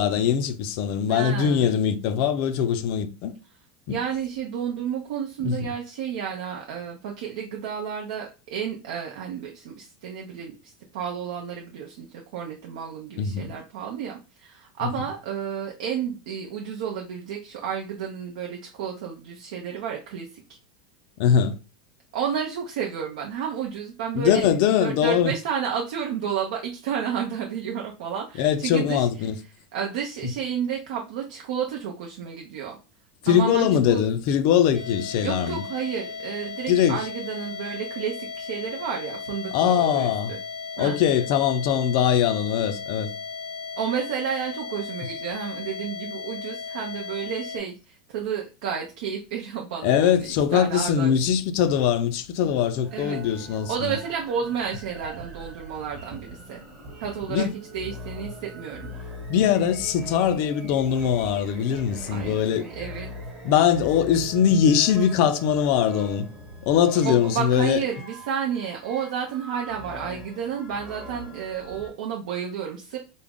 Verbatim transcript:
Zaten yeni çıkmış sanırım. Ben de dün Ha. yedim ilk defa. Böyle çok hoşuma gitti. Yani şey dondurma konusunda yani şey yani e, paketli gıdalarda en e, hani böyle işte, işte ne bileyim işte pahalı olanları biliyorsun işte Cornetto, Magnum gibi şeyler pahalı ya. Ama e, en e, ucuz olabilecek şu Aygıda'nın böyle çikolatalı düz şeyleri var ya klasik. Onları çok seviyorum ben. Hem ucuz. Ben Değil böyle mi? Değil mi? dört beş Doğru. tane atıyorum dolaba. iki tane arda arda yiyorum falan. Evet, çok Çünkü dış mantıklı. e, dış şeyinde kaplı çikolata çok hoşuma gidiyor. Frigola Tamamen mı çikolata. dedin? Frigola Yok şeyler yok mi? hayır. E, direkt Direkt. Algida'nın böyle klasik şeyleri var ya fındıklı oluyor Aa, üstü. Ha. okey, tamam tamam, daha iyi anladım. Evet, evet. O mesela yani çok hoşuma gidiyor. Hem dediğim gibi ucuz hem de böyle şey tadı gayet keyif veriyor bana yani Evet, iki çok tane arda haklısın. arda. Müthiş bir tadı var. Müthiş bir tadı var. Çok doğru Evet. diyorsun O da aslında. mesela bozmayan şeylerden, dondurmalardan birisi. Tat olarak Bir hiç değiştiğini hissetmiyorum. bir ara Star diye bir dondurma vardı, bilir misin? Ay Böyle evet. ben o üstünde yeşil bir katmanı vardı onun. Onu hatırlıyor O musun? bak Böyle hayır bir saniye. O zaten hala var Aygıda'nın. Ben zaten e, o ona bayılıyorum. Sırf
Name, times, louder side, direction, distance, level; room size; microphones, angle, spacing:
voice 1, 0.0-3.3 3.9-4.0 5.4-5.7 13.2-13.5 21.2-21.6 24.1-25.3 28.4-29.4 33.2-35.6 36.7-37.0 39.5-40.3 40.8-43.1 49.8-53.9 57.3-57.5 59.3-62.7 63.4-66.3 66.6-67.8, left 8 dB, 50° left, 0.4 m, -22 dB
voice 2, 1.1-1.8 3.9-10.6 10.9-20.4 22.1-24.5 24.8-29.1 29.7-32.8 33.2-34.0 35.2-40.4 40.8-41.0 43.8-51.4 52.9-53.2 53.7-56.6 57.0-57.5 57.7-58.9 62.1-63.1 67.0-73.0, right 8 dB, 75° right, 0.6 m, -31 dB
sound 1, 34.7-47.6, left 5 dB, 10° right, 0.7 m, -36 dB
sound 2, 52.8-71.9, right 1 dB, 25° right, 1.2 m, -41 dB
3.5 x 2.0 x 3.5 m
supercardioid pair, 150°, 4 cm